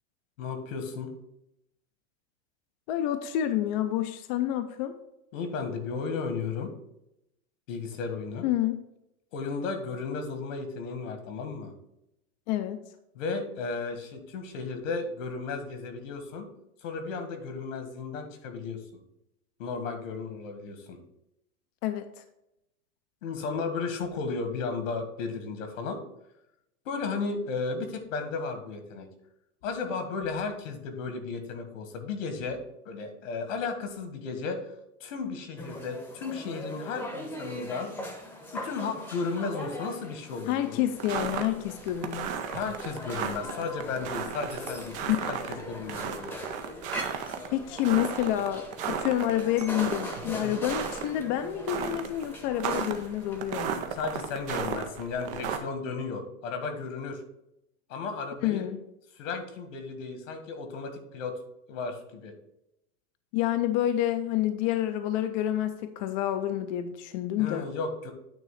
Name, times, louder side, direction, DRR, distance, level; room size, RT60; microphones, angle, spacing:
voice 1, 0.4-1.1 5.3-6.7 7.7-8.5 9.3-11.7 13.2-16.5 16.8-18.8 19.6-21.0 23.2-26.0 26.9-29.1 29.6-32.6 32.9-34.7 35.0-37.9 38.5-40.8 42.5-45.4 45.7-46.4 50.4-50.6 53.9-57.2 57.9-58.7 59.2-61.3 61.7-62.3 67.4-68.1, left 4 dB, 75° left, 7 dB, 1.7 m, -34 dB
voice 2, 2.9-4.9 8.4-8.8 12.5-12.8 21.8-22.2 40.5-42.3 45.1-45.2 47.5-53.8 58.4-58.8 63.3-67.6, left 12 dB, 35° left, 7 dB, 0.5 m, -28 dB
sound 1, 35.6-53.4, equal, 5° left, 0.9 m, -41 dB
sound 2, 41.0-55.6, right 7 dB, 20° right, 0.3 m, -35 dB
9.1 x 3.1 x 6.3 m, 0.84 s
supercardioid pair, 150°, 39 cm